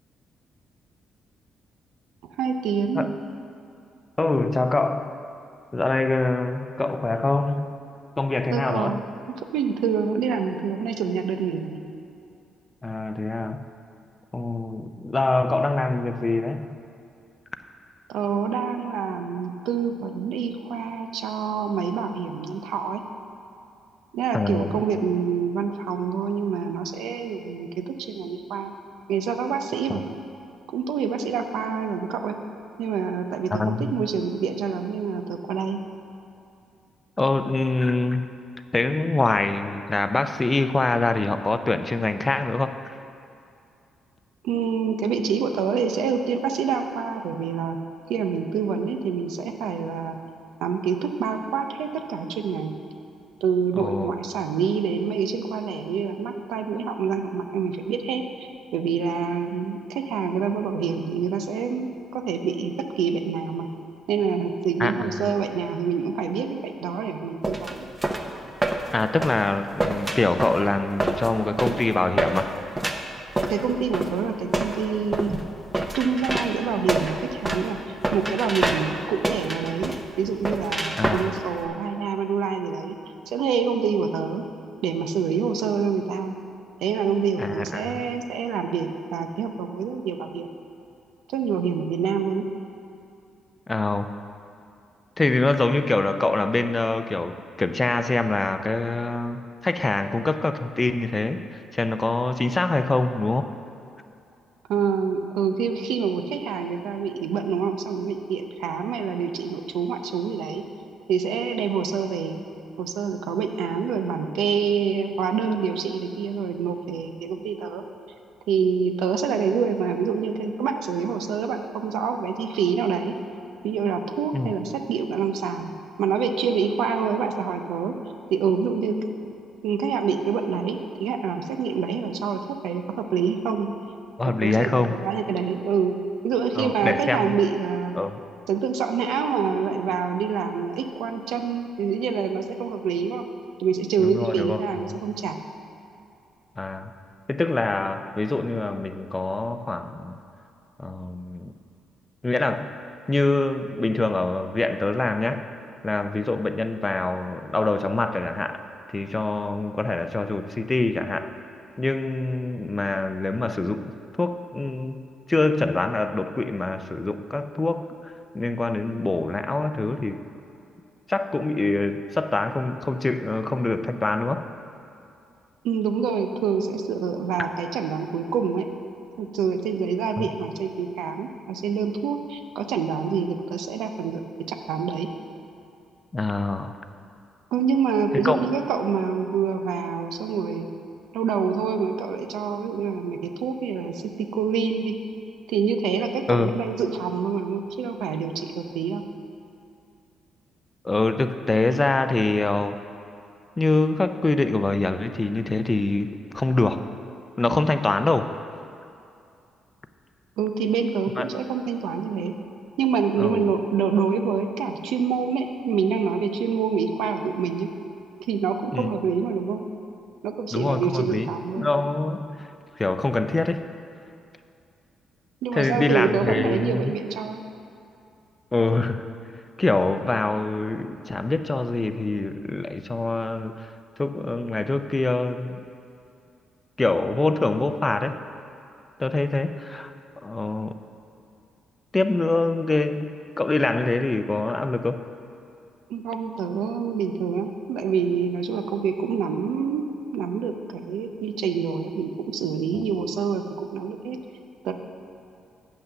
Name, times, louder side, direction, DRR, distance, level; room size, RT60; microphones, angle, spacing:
voice 1, 2.4-3.1 8.5-9.0 9.5-11.8 18.1-23.0 24.1-28.7 29.1-30.0 30.7-32.4 32.8-35.8 44.4-47.8 48.1-50.2 50.6-52.8 53.4-63.7 64.1-67.9 73.5-75.3 75.9-82.9 83.3-84.4 84.8-86.4 86.8-90.5 91.3-92.5 104.7-110.6 111.1-112.4 112.8-117.8 118.5-123.1 123.6-125.7 126.0-127.9 128.3-129.0 129.6-133.7 134.4-135.9 136.2-137.9 138.5-143.2 143.6-145.4 175.6-178.7 179.2-184.2 184.5-185.1 187.5-190.7 191.1-194.9 195.5-199.0 210.4-212.3 212.8-217.7 218.3-219.6 220.2-221.7 225.4-227.4 245.9-254.2 254.6-254.7, right 6 dB, 90° right, 6 dB, 0.6 m, -26 dB
voice 2, 4.2-5.2 5.7-7.7 8.2-9.0 12.8-13.7 14.3-16.7 24.3-24.8 29.9-30.0 33.5-34.1 37.2-38.4 38.7-43.0 53.8-54.2 64.8-65.3 68.9-72.5 81.0-81.3 87.4-88.0 93.7-94.2 95.2-103.5 124.3-124.6 134.2-135.0 136.6-137.3 137.9-138.2 144.0-145.0 146.6-146.9 147.3-150.2 150.8-151.5 152.2-152.8 153.1-155.5 155.8-158.6 158.9-161.3 161.8-170.3 171.1-174.5 177.4-177.5 180.2-180.3 186.1-186.8 188.2-188.5 196.3-196.6 200.8-202.8 203.6-206.9 207.4-208.3 211.2-211.3 213.2-213.4 218.7-218.9 220.5-223.6 225.5-226.9 228.5-235.6 236.8-238.2 239.0-239.9 240.2-240.8 241.9-245.0 252.7-252.9, left 2 dB, 20° left, 9 dB, 0.5 m, -25 dB
sound 1, 67.4-81.7, right 2 dB, 15° right, 0.7 m, -28 dB
7.8 x 5.7 x 6.7 m, 2.5 s
cardioid pair, 90°, 0 cm